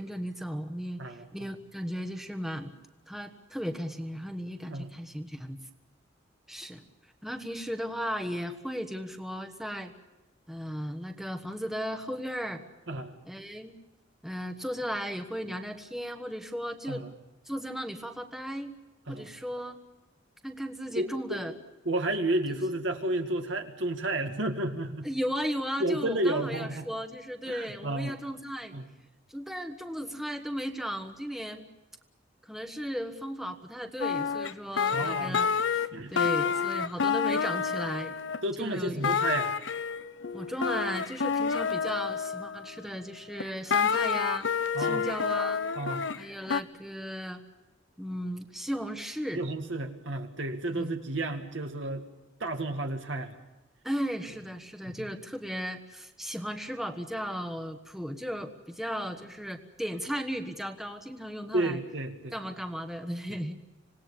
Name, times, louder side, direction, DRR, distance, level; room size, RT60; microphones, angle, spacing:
voice 1, 0.0-1.0 1.3-2.8 3.1-5.6 6.5-6.8 7.2-9.9 10.5-12.6 13.3-13.8 14.2-17.0 17.4-18.7 19.1-19.8 20.4-21.5 25.0-28.7 29.3-31.7 32.4-35.5 36.1-38.1 38.6-39.2 40.3-44.5 44.8-45.6 46.2-47.4 48.0-49.4 50.7-50.9 53.8-61.8 62.3-63.6, equal, ahead, 5 dB, 1.3 m, -36 dB
voice 2, 1.0-1.5 4.6-4.9 12.9-13.1 16.9-17.1 19.1-19.3 20.9-21.6 21.9-25.1 25.8-26.9 27.5-28.2 28.7-28.9 34.9-35.4 35.9-36.1 38.4-39.5 44.7-45.1 45.8-46.1 49.3-52.1 52.4-53.3 54.9-55.1 61.5-62.3 63.3-63.4, right 1 dB, 70° right, 5 dB, 2.2 m, -32 dB
sound 1, 34.0-35.9 36.1-38.4 39.0-42.9 43.4-46.6, left 6 dB, 70° left, 0.9 m, -29 dB
26.5 x 19.0 x 7.2 m, 1.1 s
head